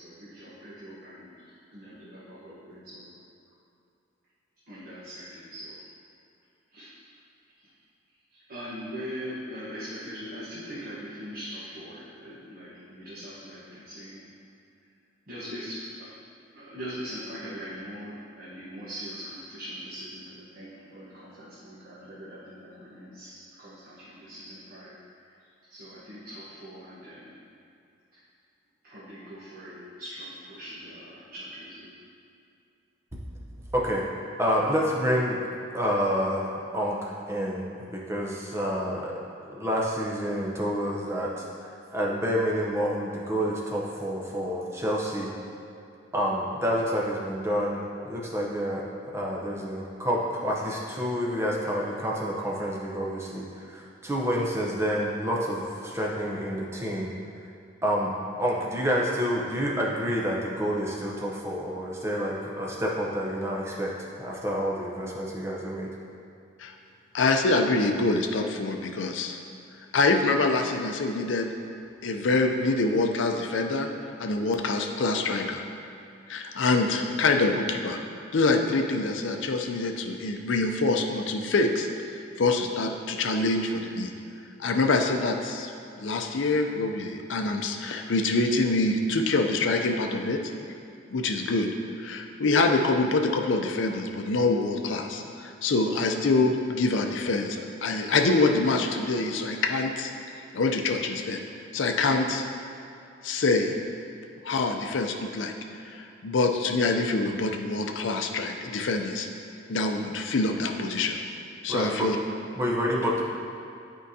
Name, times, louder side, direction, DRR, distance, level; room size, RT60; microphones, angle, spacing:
voice 1, 0.0-3.1 4.7-5.7 6.7-6.9 8.3-14.3 15.3-16.1 16.5-25.0 25.7-27.4 28.8-31.9, equal, 45° right, -10 dB, 1.1 m, -41 dB
voice 2, 33.7-34.1 34.4-35.4 35.7-36.5 36.7-37.6 37.9-39.1 39.4-41.4 41.9-45.3 46.1-48.8 49.1-57.1 57.8-58.1 58.4-65.9 111.7-112.1 112.6-113.2, equal, 15° right, -3 dB, 0.7 m, -28 dB
voice 3, 67.1-69.4 69.9-71.5 72.0-73.9 74.2-75.6 76.3-78.0 78.3-81.9 82.4-84.1 84.6-85.7 86.0-90.4 91.1-91.7 92.0-100.1 100.5-101.4 101.7-102.5 103.2-103.7 104.4-105.5 105.9-109.3 109.7-111.2 111.6-112.2, left 3 dB, 75° left, 4 dB, 0.5 m, -25 dB
8.8 x 4.6 x 2.7 m, 2.7 s
head